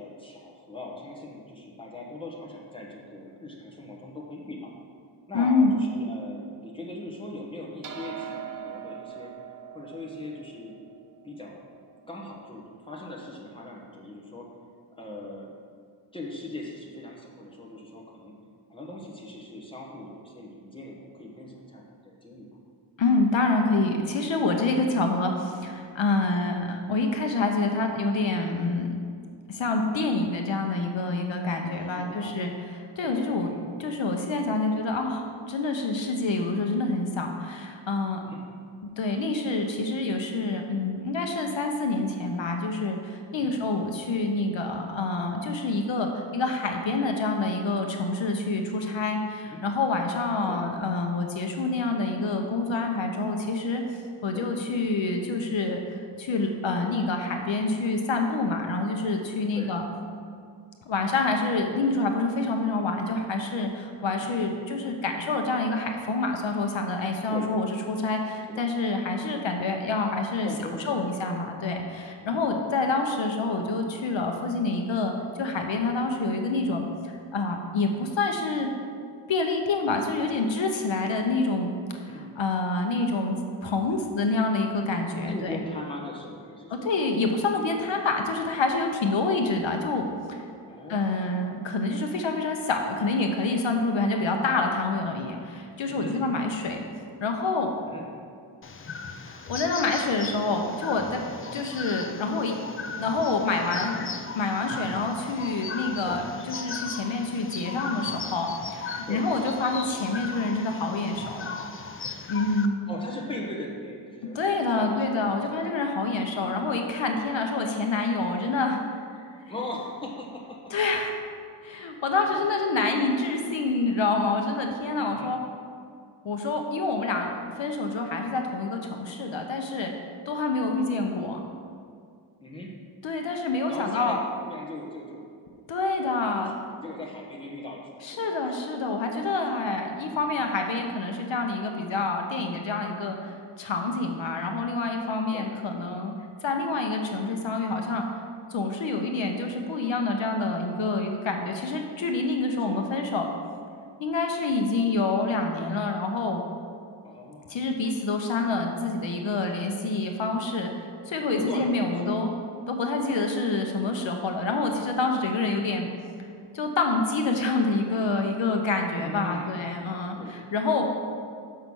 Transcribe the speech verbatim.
的巧合啊，我相信就是大家多多少少在这个日常生活中都会遇到。那就是呃，你觉得就是说有没有一些巧合的一些，或者说一些就是比较刚好就发生的事情的话，让你觉得就是说，呃，这个世界其实非常小，或者说就是说可能很多东西其实是相互有一些连接的，可以分享一下你的经历吗？嗯，当然可以。其实我这个巧合，嗯，我一开始还觉得它有点嗯像电影的这样的一个一个感觉吧，就是对，就是我就是我现在想想觉得哦，真的是世界有的时候真的很小，嗯，对，那是其实也是嗯，应该是三四年前吧，就是那个时候我去那个呃，就是一个一个海边的这样的一个城市去出差，然后晚上，嗯，我结束那样的一个工作安排之后，其实我就去就是去呃那个海边去散步嘛，然后就是去那个晚上还是那个时候还不是非常非常晚，就还是我还是就是感受了这样一个海风嘛。虽然说我想着，哎，虽然说我是出差，但是还是感觉要还是享受一下嘛，对。然后在当时的时候，我就去了附近的一个就海边，它当时有一个那种啊、也不算是便利店吧，就是有点支起来的那种呃那种棚子的那样的一个感觉，路边对。摊吗？那是还是哦，对，也不算路边摊吧，就是它还是有挺多位置的，就嗯，可能就是非常非常小的，可能也可以算路边摊，就比较大的摊位而已。就是我去那买水，然后我在那买水的时候，就我在就是，然后我一，然后我买完买完水，然后去那个就是去前面去结账的时候，然后我就发现前面这个人真的好眼熟，嗯。哦，他是背对着你，是这样对的，对的，我就发现这个人好眼熟，然后我一看，天呐，是我前男友，我真的，哦，对，我当时真的是难以置信，你知道吗？我真的天呐，我说，我说，因为我们俩分手之后还是在同一个城市的，但是都还没有遇见过。嗯哼，对，但是没有然后想现在突到，然就就就对的，结果在海边就遇到了，是吧？是的，是的，我还觉得，哎，一方面海边可能是这样的一个比较电影的这样一个场景嘛，然后另外一方面可能在另外一个城市相遇，好像总是有一点就是不一样的这样的一个一个感觉。其实距离那个时候我们分手，应该是已经有两年了，然后哦，其实彼此都删了自己的一个联系方式，最后一次见面我们都都不太记得是什么时候了。然后我其实当时整个人有点就宕机的这样的一个一个感觉吧，对，嗯，然后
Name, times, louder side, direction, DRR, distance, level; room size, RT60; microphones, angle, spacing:
voice 1, 0.0-4.7 5.3-9.3 9.7-10.7 11.2-11.7 12.1-14.5 14.9-15.5 16.1-18.3 18.7-22.5 31.7-32.4 33.0-33.6 38.2-38.4 43.3-43.5 49.5-49.6 50.4-50.6 54.3-54.5 59.5-59.7 64.2-64.3 67.3-67.5 68.5-68.6 70.4-71.0 72.2-72.4 72.8-72.9 77.8-77.9 82.1-82.2 85.3-87.0 87.4-87.6 90.7-91.3 95.8-96.1 96.7-96.8 97.8-98.0 106.0-106.2 109.1-109.2 112.9-115.6 116.1-116.3 119.5-120.7 121.9-122.2 125.1-125.3 130.4-130.9 132.4-132.7 133.7-134.2 134.5-135.3 136.0-138.7 139.0-139.1 140.0-140.2 145.3-145.5 152.6-152.8 157.0-157.6 161.4-162.2 165.5-165.7 169.0-169.6 170.2-170.3, left 2 dB, 10° left, -2 dB, 1.2 m, -40 dB
voice 2, 5.3-5.8 23.0-28.9 29.5-32.5 33.0-33.5 33.8-38.2 38.8-53.8 54.2-55.8 56.2-59.8 60.9-70.5 70.9-78.7 79.3-81.7 82.1-85.6 86.8-90.4 90.9-96.8 97.2-97.7 99.2-101.2 101.5-102.6 103.0-104.1 104.3-111.5 112.3-112.8 114.3-118.8 120.7-121.1 121.6-125.4 126.2-129.9 130.3-131.4 133.0-134.2 135.7-136.5 138.0-146.1 146.4-148.0 148.5-153.3 154.0-156.4 157.5-162.3 162.7-165.9 166.5-170.9, left 3 dB, 70° left, 3 dB, 0.8 m, -27 dB
sound 1, 7.8-12.5, right 8 dB, 40° right, 0.6 m, -42 dB
bird chorus ambiance, 98.6-112.7, left 5 dB, 30° left, 0.4 m, -37 dB
6.8 x 5.6 x 6.1 m, 2.2 s
wide cardioid pair, 145°, 47 cm